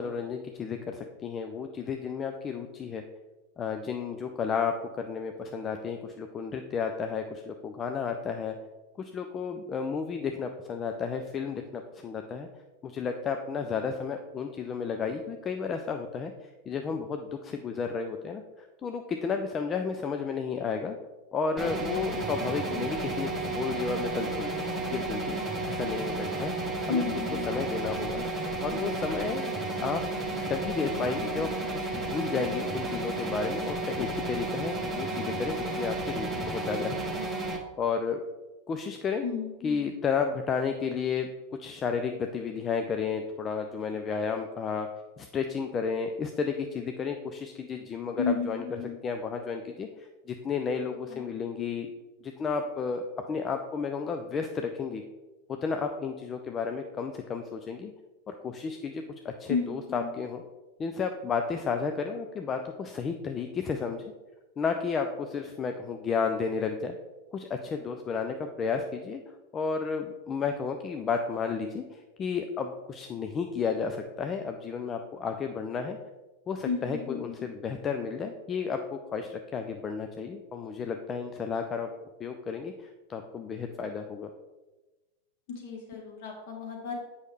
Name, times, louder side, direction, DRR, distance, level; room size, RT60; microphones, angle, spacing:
voice 1, 0.0-3.0 3.6-8.5 9.0-12.5 12.8-21.0 21.3-26.5 26.9-27.0 27.3-28.3 28.6-29.5 29.8-30.0 30.5-37.0 37.8-38.2 38.7-39.3 39.6-41.3 41.6-44.9 45.2-51.9 52.2-55.0 55.5-57.9 58.3-60.4 60.8-64.1 64.6-67.0 67.3-76.0 76.5-81.9 82.2-84.3 86.1-86.2, left 5 dB, 25° left, 5 dB, 0.4 m, -32 dB
sound 1, 21.6-37.6, right 2 dB, 15° right, 1.1 m, -32 dB
voice 2, 26.9-27.3 39.2-39.5 48.2-48.6 51.1-51.2 59.5-59.8 76.6-77.1 85.6-86.9, left 5 dB, 50° left, 1 dB, 1.8 m, -31 dB
8.1 x 5.5 x 3.2 m, 1.1 s
figure-of-eight pair, 90°, 0 cm